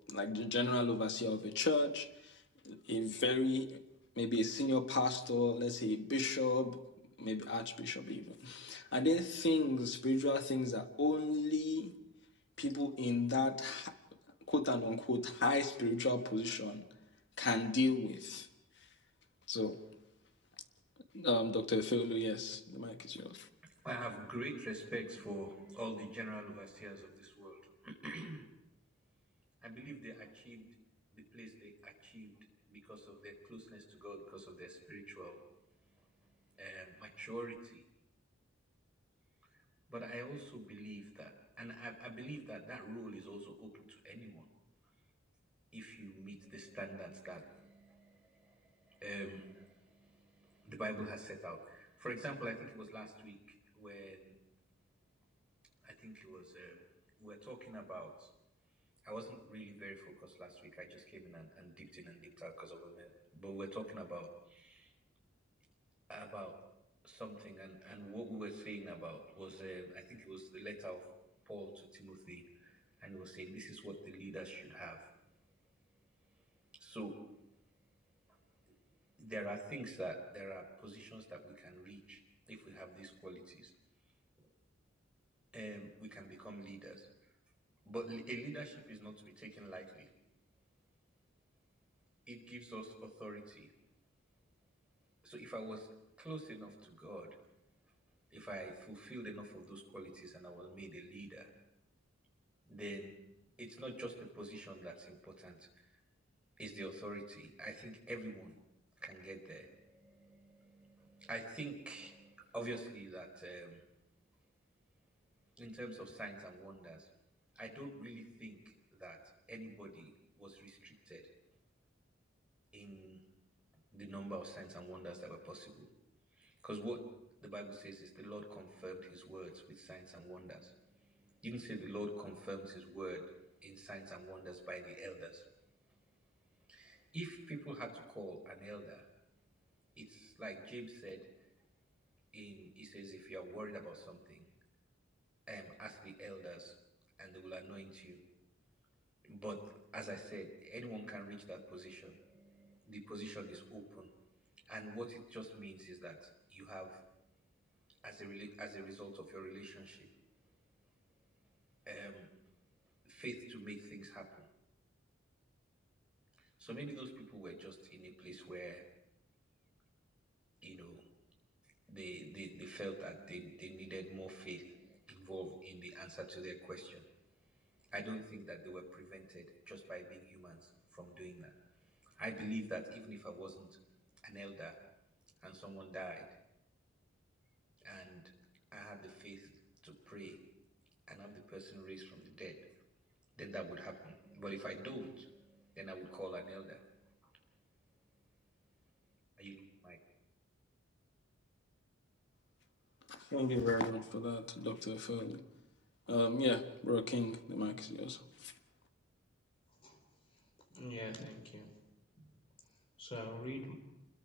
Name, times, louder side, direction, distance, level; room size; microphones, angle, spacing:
voice 1, 0.1-2.4 2.6-3.8 4.2-6.8 7.2-11.9 12.6-13.9 14.5-16.9 17.4-18.5 19.5-19.8 21.1-23.5 203.1-205.4 206.1-208.5, left 2 dB, 55° left, 1.5 m, -34 dB
voice 2, 23.8-28.5 29.6-30.7 31.1-32.4 32.7-35.4 35.8-35.9 36.2-36.3 36.6-37.8 39.9-44.4 45.7-54.3 55.8-56.9 57.2-58.3 59.0-64.9 66.1-66.5 67.0-71.0 71.5-75.0 76.8-77.1 79.2-82.2 82.5-83.7 85.5-87.1 87.8-90.1 92.3-93.7 95.2-95.9 96.2-97.4 98.3-101.5 102.7-103.1 103.6-105.7 106.6-108.5 109.0-113.8 115.6-117.1 117.5-118.6 118.9-119.2 119.5-121.2 122.7-123.2 123.9-125.9 126.4-127.0 127.4-133.2 133.6-135.4 136.7-139.1 140.0-141.2 142.3-144.4 145.5-146.7 147.2-148.2 149.2-149.6 149.9-154.1 154.7-157.0 158.0-160.1 161.9-162.3 163.0-164.5 166.4-168.8 170.6-171.0 171.9-177.1 177.9-181.5 182.1-183.7 184.2-184.7 185.4-186.2 187.8-188.2 188.7-189.5 189.8-190.4 191.1-192.5 193.4-197.3 199.4-200.0, right 1 dB, 5° right, 4.5 m, -47 dB
voice 3, 210.7-211.7 213.0-213.7, left 1 dB, 25° left, 4.5 m, -45 dB
28.5 x 22.0 x 5.0 m
head